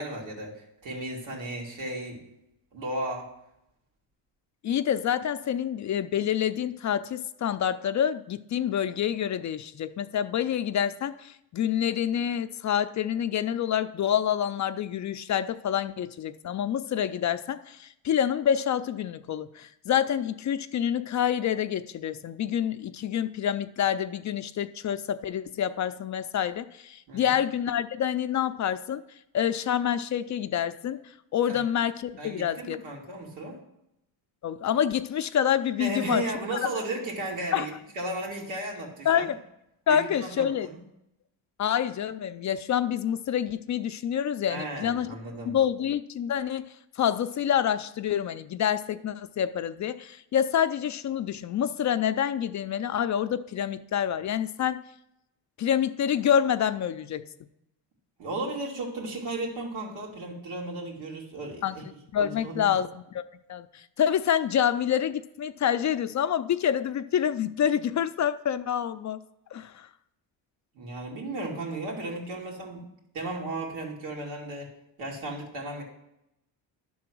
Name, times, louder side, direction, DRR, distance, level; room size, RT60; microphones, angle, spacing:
voice 1, 0.0-2.2 2.7-3.3 27.1-27.3 31.5-31.6 32.2-33.6 35.8-39.3 39.9-40.8 44.5-45.5 58.2-61.8 62.2-62.8 70.7-72.9 73.1-74.7 75.0-75.8, right 2 dB, 90° right, -2 dB, 2.4 m, -35 dB
voice 2, 4.6-29.0 29.3-31.0 31.3-32.8 34.4-36.2 36.5-36.6 37.5-37.7 39.1-39.4 39.9-40.7 41.6-46.7 47.0-54.8 55.6-57.2 61.6-63.2 63.5-69.2 69.5-69.9, left 9 dB, 40° left, 11 dB, 0.4 m, -27 dB
11.0 x 3.9 x 6.0 m, 0.83 s
cardioid pair, 90°, 46 cm